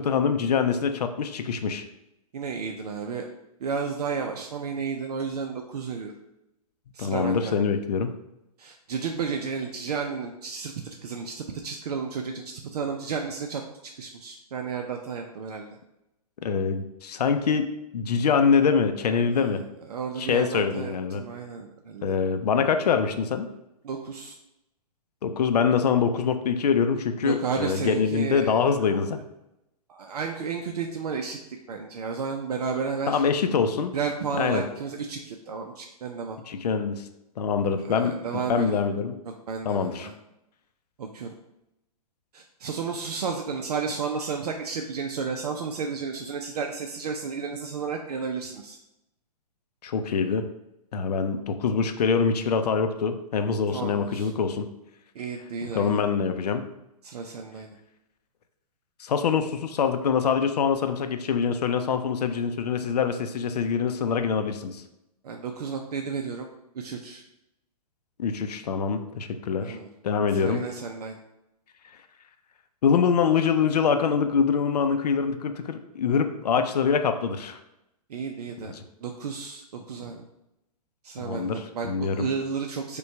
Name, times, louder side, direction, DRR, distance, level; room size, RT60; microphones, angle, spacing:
voice 1, 0.0-1.9 7.0-8.2 16.4-19.6 20.2-21.2 22.0-23.5 25.2-29.2 33.1-33.9 34.4-34.6 36.5-37.1 37.4-39.2 39.6-40.1 49.8-50.5 50.9-54.7 55.7-56.7 59.0-64.8 68.2-69.8 70.0-70.7 72.8-77.6 78.6-78.8 81.2-82.3, left 6 dB, 75° left, 7 dB, 0.5 m, -24 dB
voice 2, 2.3-3.3 3.6-6.1 6.9-7.5 8.6-12.4 12.7-15.7 19.3-22.1 23.8-24.3 27.2-28.7 29.9-31.4 31.7-33.2 33.9-36.4 37.8-38.9 39.3-40.1 41.0-41.3 42.3-48.8 53.7-54.3 55.1-56.0 57.0-57.7 65.2-66.5 66.7-67.2 69.6-69.9 70.4-71.2 78.1-80.2 81.0-83.0, right 5 dB, 70° right, 3 dB, 0.5 m, -32 dB
5.0 x 2.3 x 4.5 m, 0.88 s
hypercardioid pair, 130°, 20 cm